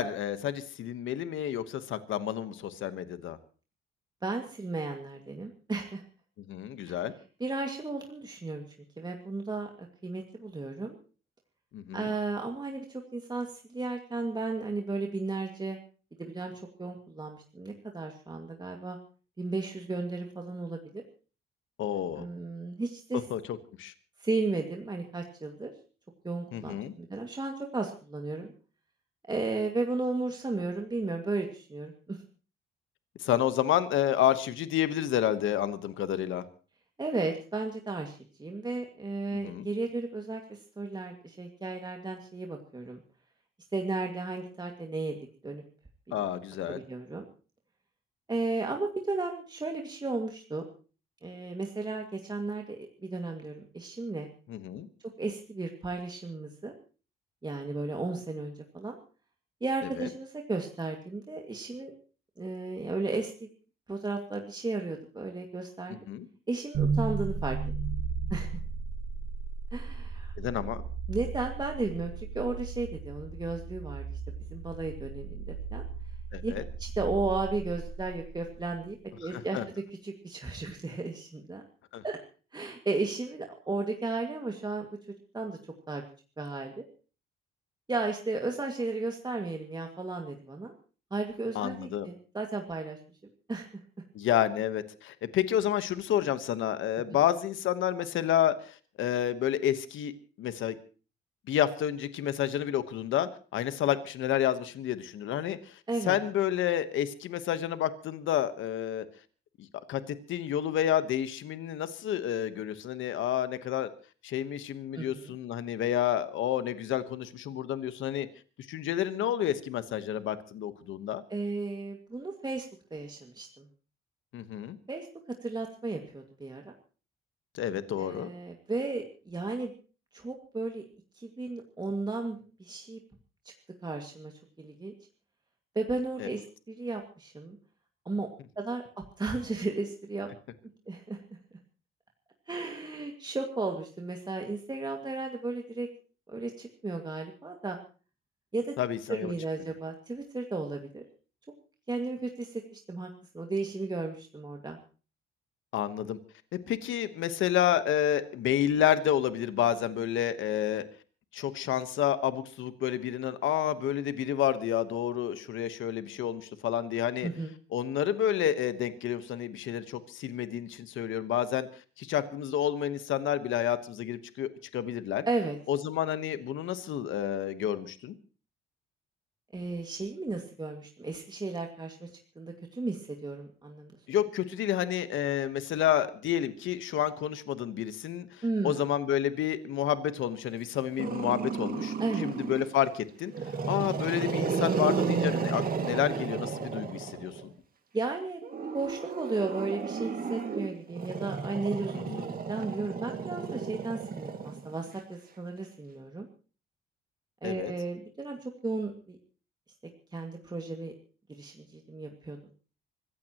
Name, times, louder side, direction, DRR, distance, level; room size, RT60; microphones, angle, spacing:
voice 1, 0.0-3.4 6.5-7.1 11.7-12.1 21.8-22.3 23.3-23.9 26.5-26.9 33.2-36.4 39.4-39.7 46.1-46.8 54.5-54.9 60.0-60.1 66.1-66.3 70.4-70.8 76.3-76.6 79.2-79.6 81.9-82.0 91.5-92.1 94.1-100.1 100.4-100.8 101.5-105.8 106.1-109.1 109.9-113.9 114.2-118.3 118.7-121.2 124.3-124.8 127.5-128.3 136.2-136.3 148.8-149.3 155.7-156.2 156.5-160.8 161.3-167.3 167.7-171.7 172.0-175.2 175.7-178.1 184.1-188.3 188.6-193.3 193.7-197.5 201.9-202.2 207.4-207.7, left 11 dB, 80° left, 12 dB, 1.3 m, -29 dB
voice 2, 4.2-6.0 6.9-7.0 7.4-8.6 9.0-11.0 11.9-15.8 16.2-19.0 19.4-21.0 22.2-23.2 24.2-25.7 26.2-28.5 29.3-32.2 37.0-43.0 43.7-45.2 45.4-45.6 46.1-46.2 46.7-47.2 48.3-50.6 51.2-54.3 55.2-56.7 57.4-59.0 59.6-61.9 62.4-63.5 63.9-66.1 66.5-67.6 68.3-68.5 69.7-70.3 71.1-74.0 74.5-75.4 75.7-75.8 76.4-76.5 76.8-81.6 82.0-82.2 82.5-84.9 85.3-86.0 86.4-86.8 87.9-90.7 91.1-93.0 93.5-93.7 105.9-106.2 114.9-115.3 121.3-122.7 122.9-123.7 124.9-125.1 125.4-126.7 128.0-129.7 130.1-130.8 131.1-133.0 133.5-133.6 133.8-134.3 134.6-134.9 135.8-137.6 138.1-138.3 138.6-140.3 140.9-141.2 142.5-145.9 146.3-147.8 148.5-148.7 149.1-151.0 151.9-153.1 153.3-154.8 167.2-167.5 175.3-175.6 179.5-183.9 188.4-188.8 192.0-192.3 197.9-198.4 198.7-206.3 207.4-208.4 208.6-209.2 210.1-210.9 211.3-212.5, right 3 dB, 20° right, 2 dB, 2.2 m, -34 dB
sound 1, 66.7-78.8, right 5 dB, 65° right, 3.6 m, -35 dB
Growling, 191.0-192.7 193.3-197.4 198.4-204.9, right 6 dB, 45° right, 2.2 m, -33 dB
25.0 x 15.5 x 3.0 m, 0.37 s
cardioid pair, 90°, 20 cm